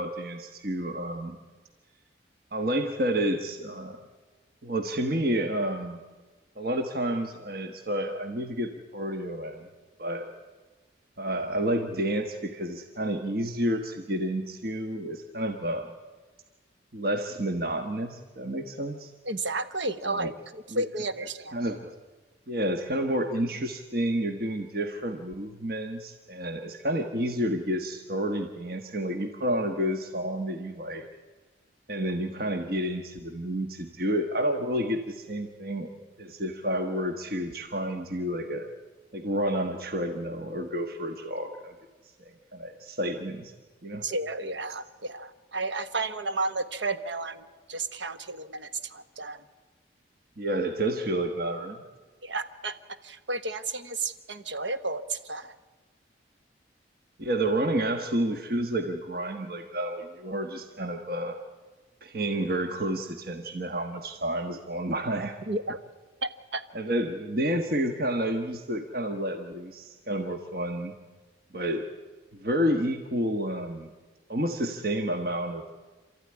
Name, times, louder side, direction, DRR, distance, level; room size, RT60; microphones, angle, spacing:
voice 1, 0.0-1.4 2.5-4.0 4.6-6.0 6.6-9.6 10.0-10.3 11.2-15.9 16.9-19.1 20.1-20.3 20.7-20.8 21.5-21.9 22.5-31.0 31.9-35.9 36.2-38.7 39.1-41.7 42.2-43.5 43.8-44.1 50.4-51.8 57.2-61.4 62.0-65.4 66.7-70.9 71.5-71.8 72.4-73.9 74.3-75.8, right 1 dB, 50° right, 4 dB, 1.4 m, -30 dB
voice 2, 19.2-21.6 44.0-49.4 52.2-52.7 53.0-55.5 65.5-65.8 66.2-66.6, right 2 dB, 75° right, 9 dB, 1.3 m, -32 dB
27.5 x 13.5 x 9.8 m, 1.3 s
head